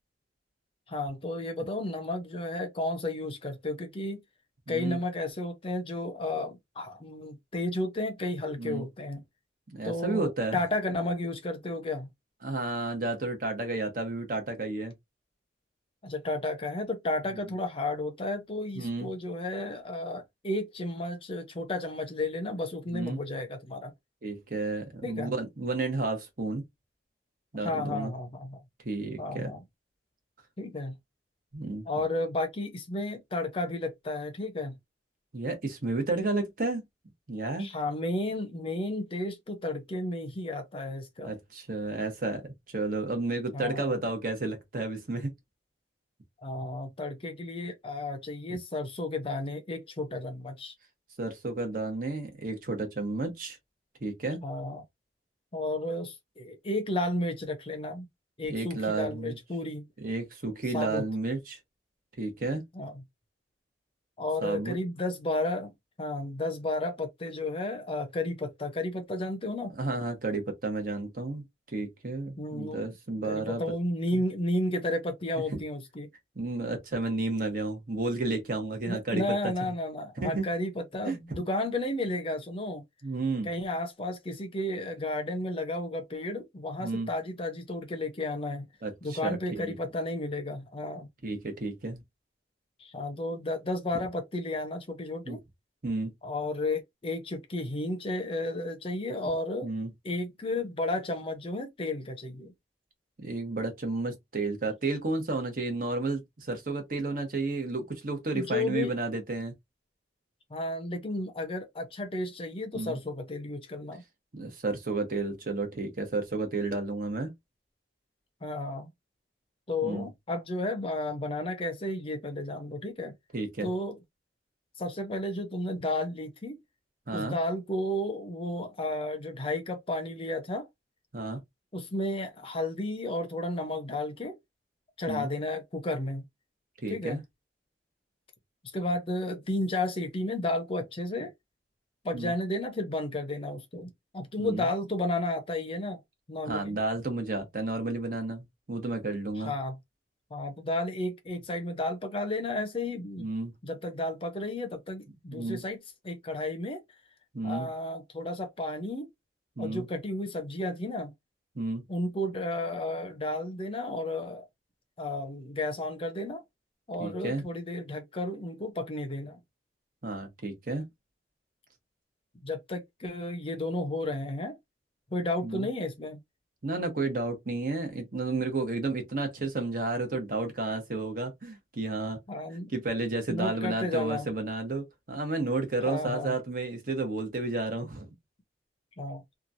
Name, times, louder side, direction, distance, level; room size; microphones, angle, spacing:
voice 1, 0.9-4.2 4.7-9.2 9.8-12.1 16.0-23.9 25.0-25.3 27.6-28.6 29.2-29.6 30.6-31.0 31.9-34.8 37.6-41.3 43.5-44.0 46.4-50.7 54.4-54.8 55.5-58.1 58.4-59.8 60.7-61.1 62.7-63.0 64.2-69.7 72.4-72.9 73.3-76.1 78.9-82.8 83.4-88.7 89.0-91.1 92.8-95.4 96.2-99.7 100.0-102.5 108.3-109.0 110.5-114.0 118.4-118.9 119.7-123.1 123.6-124.0 124.8-126.6 127.1-130.7 131.7-134.4 135.0-136.3 136.9-137.2 138.7-141.3 142.0-146.0 146.3-146.8 149.4-149.8 150.3-153.3 153.6-156.8 157.4-159.1 159.6-161.1 161.9-164.5 165.0-166.4 166.9-169.4 172.4-174.6 175.1-176.2 182.3-182.7 183.3-184.3 185.9-186.4 189.0-189.2, left 1 dB, 30° left, 0.6 m, -33 dB
voice 2, 4.7-5.0 8.6-8.9 9.7-10.6 12.4-14.9 18.7-19.1 22.9-23.2 24.2-26.6 27.5-28.1 28.8-29.5 31.5-31.9 35.3-36.8 37.3-37.7 41.2-45.3 51.2-53.6 54.0-54.4 58.5-59.4 60.0-61.6 62.2-62.6 64.4-64.7 69.8-71.4 71.7-73.6 74.1-74.2 75.5-75.6 76.4-79.5 80.2-80.5 81.1-81.5 83.0-83.5 86.8-87.1 88.8-89.7 91.2-92.0 95.2-95.4 95.8-96.1 99.6-99.9 103.2-109.5 112.7-113.0 114.3-117.3 119.8-120.1 123.3-123.7 127.1-127.4 131.1-131.4 135.1-135.3 136.8-137.2 142.1-142.3 144.4-144.7 146.5-149.5 153.2-153.5 155.3-155.6 157.3-157.7 159.6-159.9 161.5-161.8 167.0-167.4 170.0-170.8 175.4-175.7 176.6-182.2 182.7-188.1, right 2 dB, 50° right, 1.0 m, -32 dB
3.0 x 2.4 x 2.6 m
head